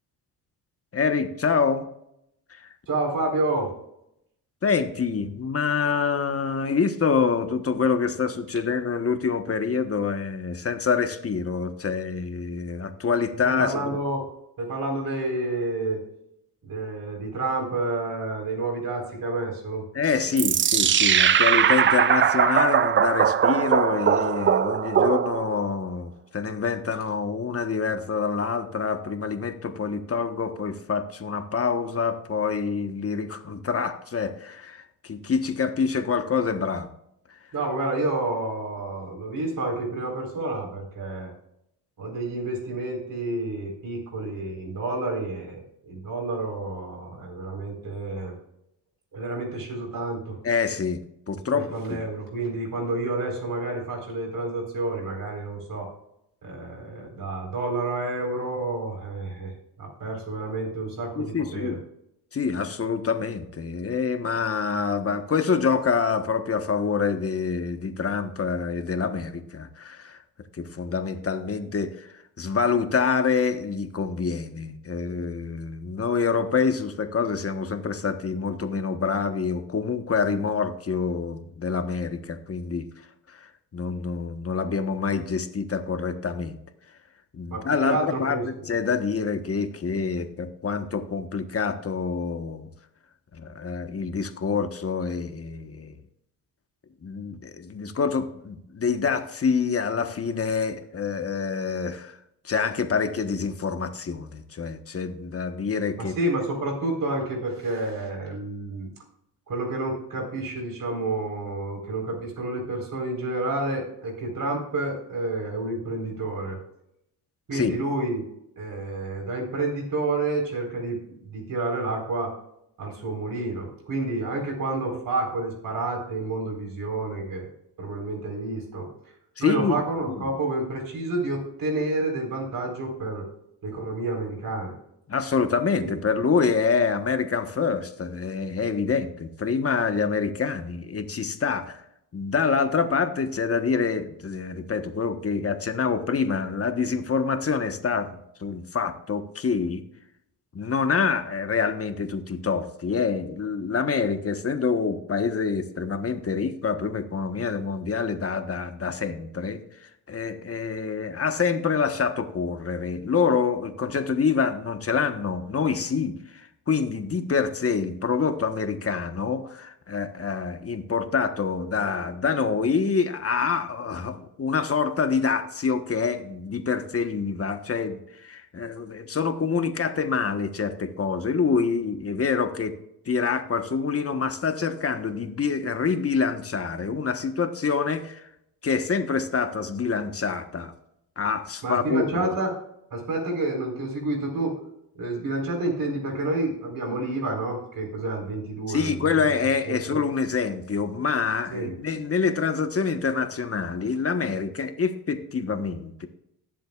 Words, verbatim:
Eric, ciao. Ciao Fabio. Senti, ma hai visto tutto quello che sta succedendo nell'ultimo periodo? È senza respiro, cioè Stai attualità. parlando, stai parlando dei- de- di Trump, eh, dei nuovi dazi che ha messo? Eh sì, sì, sì, l'attualità internazionale non dà respiro e ogni giorno se ne inventano una diversa dall'altra, prima li metto, poi li tolgo, poi faccio una pausa, poi li ricontraccio. Cioè, chi, chi ci capisce qualcosa è bravo. No, guarda, io l'ho visto anche in prima persona perché ho degli investimenti piccoli in dollari e il dollaro è veramente, è veramente sceso tanto Eh sì, rispetto purtroppo sì. all'euro. Quindi quando io adesso magari faccio delle transazioni, magari non so, eh, da dollaro a euro, eh, ha perso veramente un sacco Sì, di sì, sì, potere. sì, assolutamente. Eh, ma, ma questo gioca proprio a favore de- di Trump e dell'America, perché fondamentalmente svalutare gli conviene. Eh, noi europei su queste cose siamo sempre stati molto meno bravi o comunque a rimorchio dell'America, quindi non non- non l'abbiamo mai gestita correttamente. Ma più che Dall'altra altro parte penso, c'è da dire che, che per quanto complicato eh, il discorso, e, il discorso dei dazi alla fine eh, c'è anche parecchia disinformazione, cioè c'è da dire ma che sì, ma soprattutto anche perché mh, quello che non capisce, diciamo, che non capiscono le persone in generale è che Trump eh, è un imprenditore. Quindi sì, lui eh, da imprenditore cerca di, di tirare l'acqua al suo mulino. Quindi anche quando fa quelle sparate in mondovisione che probabilmente hai visto, lui lo fa sì, con uno scopo ben preciso di ottenere del vantaggio per l'economia americana. assolutamente, per lui è American First, è, è evidente, prima gli americani e ci sta. Dall'altra parte c'è da dire, eh, ripeto, quello che accennavo prima, la disinformazione sta sul fatto che non ha eh, realmente tutti i torti. eh. L'America, essendo un paese estremamente ricco, la prima economia mondiale da, da da sempre, eh, eh, ha sempre lasciato correre. Loro il concetto di I V A non ce l'hanno, noi sì. Quindi di per sé il prodotto americano eh, eh, importato da, da noi ha eh, una sorta di dazio che è di per sé l'I V A, cioè eh, sono comunicate male certe cose. Lui è vero che tira acqua al suo mulino, ma sta cercando di bi- ribilanciare una situazione che è sempre stata sbilanciata a Ma sfavore. sbilanciata, aspetta che non ti ho seguito tu, eh, sbilanciata intendi perché noi abbiamo l'I V A, no? Che cos'è il ventidue, Sì, quello è, è- è solo un venticinque per cento? esempio, ma eh, Sì. ne- nelle transazioni internazionali l'America effettivamente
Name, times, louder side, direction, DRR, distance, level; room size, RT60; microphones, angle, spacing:
voice 1, 0.9-1.9 2.5-2.7 4.6-14.0 19.9-36.9 50.4-52.0 61.1-61.8 62.3-70.2 70.6-82.9 83.3-86.5 87.3-88.4 88.7-92.7 93.3-96.0 97.0-102.2 102.4-106.1 117.5-117.7 129.4-129.7 130.1-130.3 135.1-141.8 142.1-149.8 150.5-182.7 183.0-188.2 188.6-190.7 191.2-192.3 198.7-206.1, left 5 dB, 35° left, 8 dB, 1.3 m, -26 dB
voice 2, 2.9-3.7 13.4-14.2 14.6-16.0 16.6-19.8 37.5-41.3 42.0-48.4 49.1-50.3 51.5-55.9 56.4-61.8 87.5-88.7 106.0-108.9 109.5-116.6 117.5-118.2 118.6-122.3 122.8-127.5 127.8-128.9 129.4-133.3 133.6-134.7 135.8-135.9 191.6-192.5 192.9-194.6 194.9-198.9 199.6-200.0 201.5-201.7, right 2 dB, 55° right, 1 dB, 4.5 m, -29 dB
sound 1, 20.4-25.7, right 9 dB, 30° right, 0.4 m, -20 dB
19.0 x 7.7 x 2.5 m, 0.78 s
cardioid pair, 85°, 39 cm